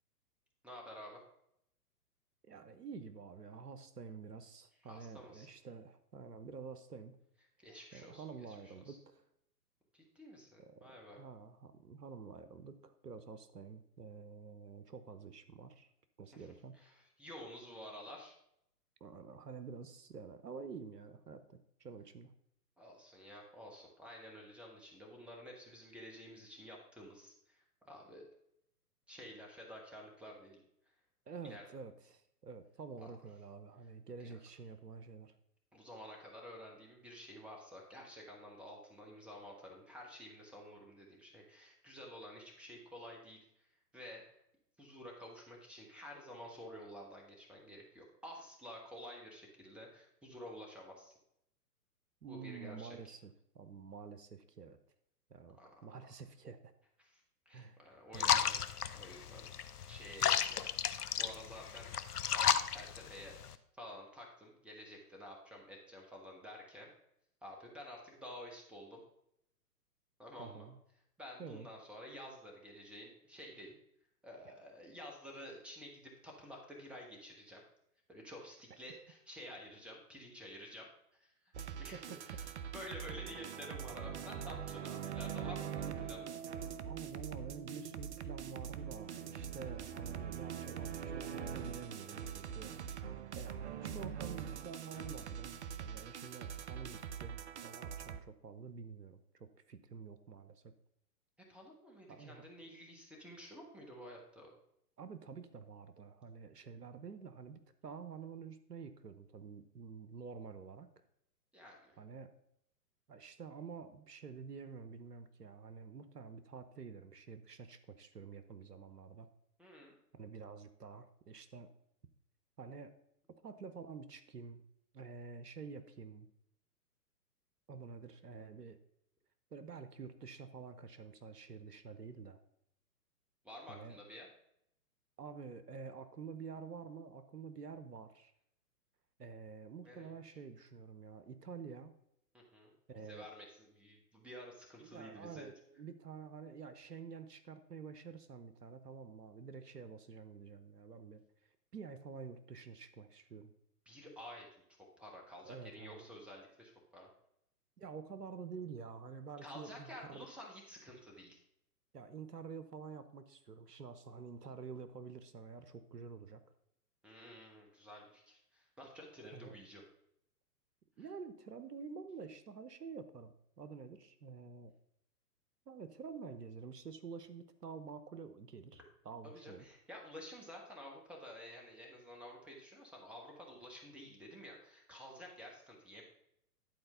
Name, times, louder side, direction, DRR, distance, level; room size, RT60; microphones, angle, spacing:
voice 1, 0.6-1.2 4.8-5.5 7.6-9.0 9.9-11.2 16.3-16.5 16.7-18.3 22.8-28.2 29.1-30.6 31.4-31.7 33.0-33.1 34.2-34.3 35.7-44.4 44.8-51.1 52.3-53.1 55.6-55.9 57.0-58.6 58.9-59.5 59.9-60.7 61.2-66.9 67.4-69.0 70.2-70.6 71.2-73.8 74.2-77.6 78.1-86.3 101.5-104.6 111.5-112.0 119.6-120.0 133.4-134.3 139.8-140.4 142.3-142.7 143.0-145.5 153.9-154.6 155.0-157.1 159.4-161.4 167.0-169.8 171.0-171.1 179.2-186.0, equal, ahead, 0 dB, 1.3 m, -51 dB
voice 2, 2.5-7.2 7.9-9.3 10.6-15.9 16.2-16.8 19.0-22.3 31.3-35.3 52.2-54.8 55.3-56.7 57.5-57.8 58.1-58.4 70.4-70.8 71.4-71.7 74.4-74.5 81.9-82.0 86.8-92.7 93.3-100.7 102.1-102.4 105.0-110.9 112.0-112.3 113.1-119.3 120.1-121.7 122.6-122.9 123.4-124.6 124.9-126.3 127.7-128.8 129.5-132.4 133.7-134.0 135.2-138.3 139.2-141.9 142.9-143.3 144.8-151.2 151.7-153.5 155.5-156.1 157.8-160.3 161.9-166.4 169.3-169.6 171.0-174.7 175.7-179.6, right 5 dB, 75° right, 11 dB, 1.0 m, -49 dB
sound 1, 58.1-63.5, left 8 dB, 70° left, 0.7 m, -34 dB
sound 2, 81.5-98.2, right 8 dB, 45° right, 0.7 m, -43 dB
11.0 x 4.4 x 5.5 m, 0.75 s
figure-of-eight pair, 125°, 48 cm